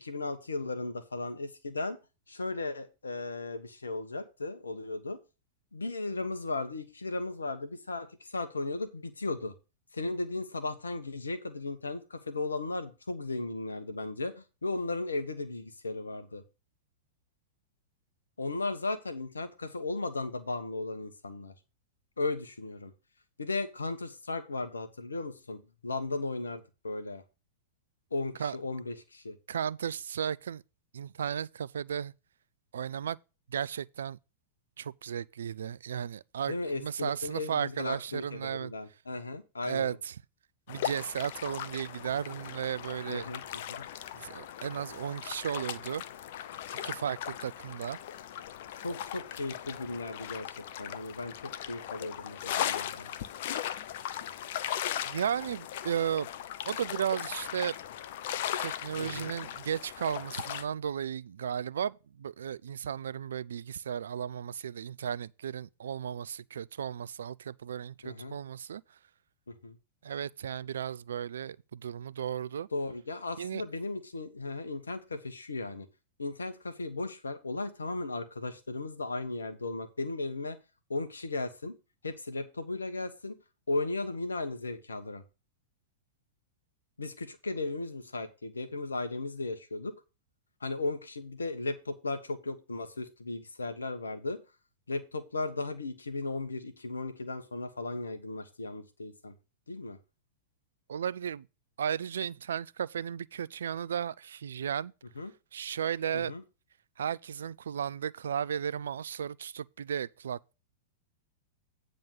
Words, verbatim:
iki bin altı yıllarında falan eskiden şöyle e, bir şey olacaktı, oluyordu. Bir liramız vardı, iki liramız vardı. Bir saat, iki saat oynuyorduk, bitiyordu. Senin dediğin sabahtan geceye kadar internet kafede olanlar çok zenginlerdi bence. Ve onların evde de bilgisayarı vardı. Onlar zaten internet kafe olmadan da bağımlı olan insanlar. Öyle düşünüyorum. Bir de Counter Strike vardı, hatırlıyor musun? LAN'dan oynardık böyle. on kişi, Ka- on beş kişi. Counter Strike'ın internet kafede oynamak gerçekten çok zevkliydi. Yani ar- Değil mi? mesela Eskilerin sınıf en güzel arkadaşlarınla, evet, aktivitelerinden. Hı hı, aynen. evet, bir C S atalım diye giderdin ve Hı böyle hı. en az on kişi olurdu. İki farklı takımda. Çok çok keyifli günlerdi gerçekten. Yani ben çok keyif alıyordum o zamanlardan. Yani e, o da biraz işte Hı hı. teknolojinin geç kalmasından dolayı galiba b- e, insanların böyle bilgisayar alamaması ya da internetlerin olmaması, kötü olması, altyapıların Hı kötü hı. olması. Hı hı. Evet, yani biraz böyle bu durumu doğurdu. Doğru. Ya Yine aslında benim için hı hı, internet kafe şu yani. İnternet kafeyi boş ver. Olay tamamen arkadaşlarımızla aynı yerde olmak. Benim evime on kişi gelsin. Hepsi laptopuyla gelsin. Oynayalım, yine aynı zevki alırım. Biz küçükken evimiz müsait değildi. Hepimiz ailemizle yaşıyorduk. Hani on kişi, bir de laptoplar çok yoktu. Masaüstü bilgisayarlar vardı. Laptoplar daha bir iki bin on bir-iki bin on ikiden sonra falan yaygınlaştı, yanlış değilsem. Değil mi? olabilir. Ayrıca internet kafenin bir kötü yanı da hijyen. Hı hı. Hı Şöyle, hı. herkesin kullandığı klavyeleri, mouse'ları tutup bir de kulak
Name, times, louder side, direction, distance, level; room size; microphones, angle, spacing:
voice 1, 0.0-2.0 2.3-5.2 5.7-9.5 9.9-16.4 18.4-21.5 22.2-22.9 23.4-27.2 28.1-29.4 36.5-40.0 43.1-43.9 48.8-53.1 58.9-59.3 68.0-68.4 69.5-69.8 72.7-75.9 76.2-80.6 80.9-81.8 82.0-83.3 83.7-85.2 87.0-90.0 90.6-94.4 94.9-99.3 99.7-100.0 105.2-105.3 106.1-106.4, left 3 dB, 90° left, 1.3 m, -36 dB
voice 2, 29.5-30.6 30.9-32.1 32.7-33.2 33.5-34.2 34.8-38.7 39.6-40.2 40.7-43.3 44.1-46.0 46.8-48.0 55.1-56.3 56.6-57.7 58.6-68.8 70.0-72.7 73.4-73.6 100.9-101.5 101.8-104.9 105.5-106.3 107.0-110.5, right 8 dB, 75° right, 0.4 m, -34 dB
sound 1, 40.7-60.6, left 11 dB, 60° left, 0.7 m, -38 dB
9.1 x 3.9 x 7.2 m
hypercardioid pair, 105°, 0 cm